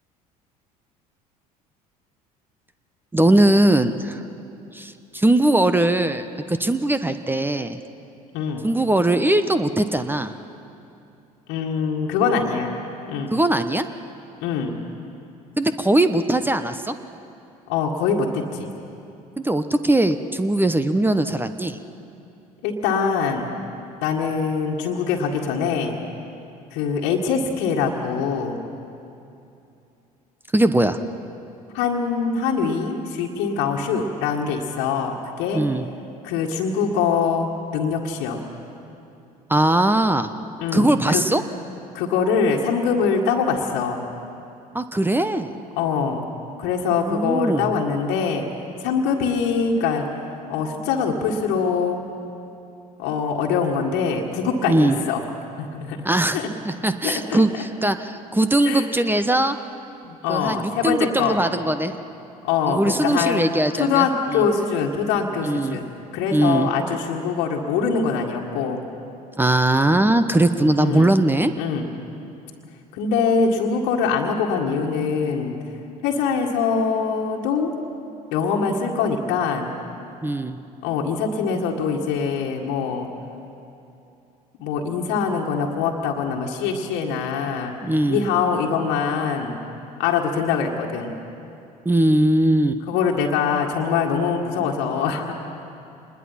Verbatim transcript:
너는 중국어를, 그러니까 중국에 갈 때 음, 중국어를 일도 못했잖아. 음, 그건 아니야. 음, 그건 아니야? 음, 근데 거의 못하지 않았어? 어, 거의 못했지. 근데 어떻게 중국에서 육 년을 살았니? 일단 나는 중국에 가기 전에 그 에이치에스케이라고 그게 뭐야? 한, 한위 스위핑 가오슈라는 게 있어. 그게 음. 그 중국어 능력 시험. 아, 그걸 음, 봤어? 그, 그거를 삼 급을 따고 갔어. 아, 그래? 어, 그래서 그거를 따고 오, 갔는데 삼 급이, 그러니까 어, 숫자가 높을수록 어, 어려운 건데 구 급까지 음. 있어. 아, 구, 그러니까 구 등급 중에서 그 한 어, 세 육 등급 번째 정도 받은 거. 거네. 어, 우리 어, 그러니까 수능식으로 한 얘기하자면. 초등학교 음, 수준, 초등학교 음, 수준. 그래서 음. 아주 중국어를 모르는 건 아니었고, 아, 그랬구나. 나 음, 몰랐네. 음. 근데 중국어를 안 하고 간 이유는 회사에서도 영어만 쓸 거니까, 음, 어, 인사팀에서도 이제 뭐, 뭐 인사하는 거나 고맙다거나 뭐 시에 시에나 음, 니하오 이것만 알아도 된다 그랬거든. 음. 그거를 내가 정말 너무 무서워서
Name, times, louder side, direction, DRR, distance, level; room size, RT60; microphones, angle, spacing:
voice 1, 3.1-4.2 4.7-7.8 8.6-10.3 13.3-13.9 15.6-16.9 19.4-21.8 30.5-31.0 35.5-35.8 39.5-40.3 40.7-41.4 44.7-45.5 46.9-47.7 54.7-55.0 56.0-59.6 60.3-61.9 62.7-64.1 64.3-64.4 65.4-65.8 66.3-66.7 69.4-71.5 80.2-80.6 87.8-88.3 91.8-92.8, right 1 dB, 10° right, 10 dB, 1.0 m, -20 dB
voice 2, 8.3-8.7 11.5-12.7 13.1-13.3 14.4-14.8 17.7-18.7 22.6-23.5 24.0-26.0 26.7-28.6 31.7-35.6 36.2-38.4 40.6-41.2 41.9-44.0 45.8-46.3 46.6-48.5 48.8-50.1 50.5-52.0 53.0-55.2 55.6-56.5 57.0-57.6 58.6-58.9 60.0-61.4 62.4-68.8 70.8-71.1 71.6-71.8 72.9-75.6 76.0-77.7 78.3-79.7 80.8-83.1 84.6-87.7 88.1-89.6 90.0-91.1 92.9-95.3, left 5 dB, 65° left, 0 dB, 1.8 m, -23 dB
26.0 x 20.5 x 5.8 m, 2.7 s
figure-of-eight pair, 60°, 19 cm